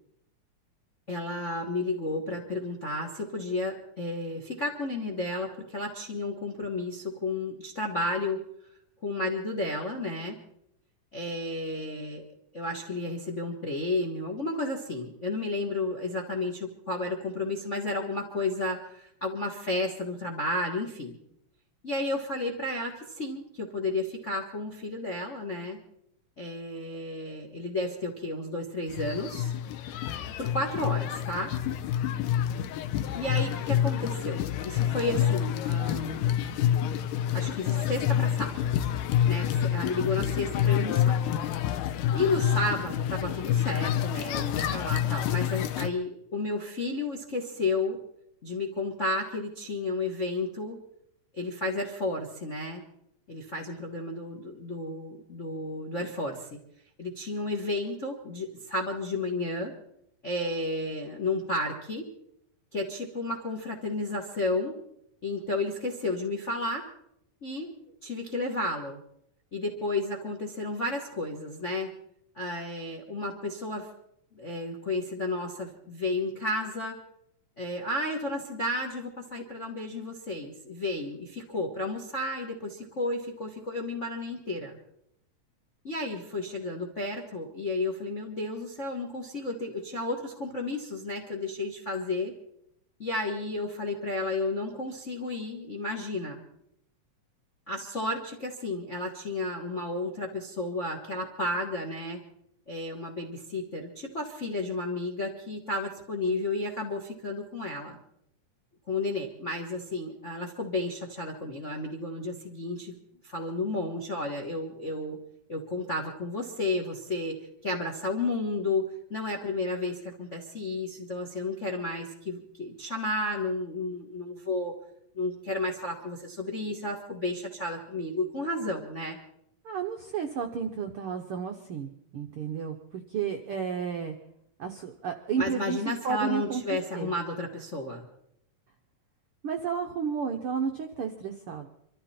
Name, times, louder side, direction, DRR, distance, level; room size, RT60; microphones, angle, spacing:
voice 1, 1.1-8.4 9.0-10.4 11.1-12.2 12.5-21.2 21.8-25.8 26.4-29.5 30.4-31.5 33.1-36.2 37.3-38.8 39.3-41.4 41.8-48.0 48.4-50.8 51.3-52.8 53.3-56.6 57.0-59.7 60.2-62.1 62.7-64.8 65.2-66.9 67.4-67.7 68.0-69.0 69.5-71.9 72.3-73.9 74.3-77.0 77.6-84.8 85.8-92.3 93.0-96.4 97.7-102.2 102.7-108.0 108.9-113.0 113.2-115.2 115.5-117.4 117.6-124.7 125.1-129.2 135.4-138.0, left 2 dB, 50° left, 3 dB, 0.9 m, -32 dB
sound 1, 28.9-45.9, left 10 dB, 85° left, 2.4 m, -28 dB
voice 2, 129.6-134.2 134.6-135.8 136.0-137.1 139.4-141.7, right 6 dB, 75° right, 5 dB, 1.3 m, -32 dB
25.0 x 13.5 x 4.3 m, 0.75 s
omnidirectional pair, 3.7 m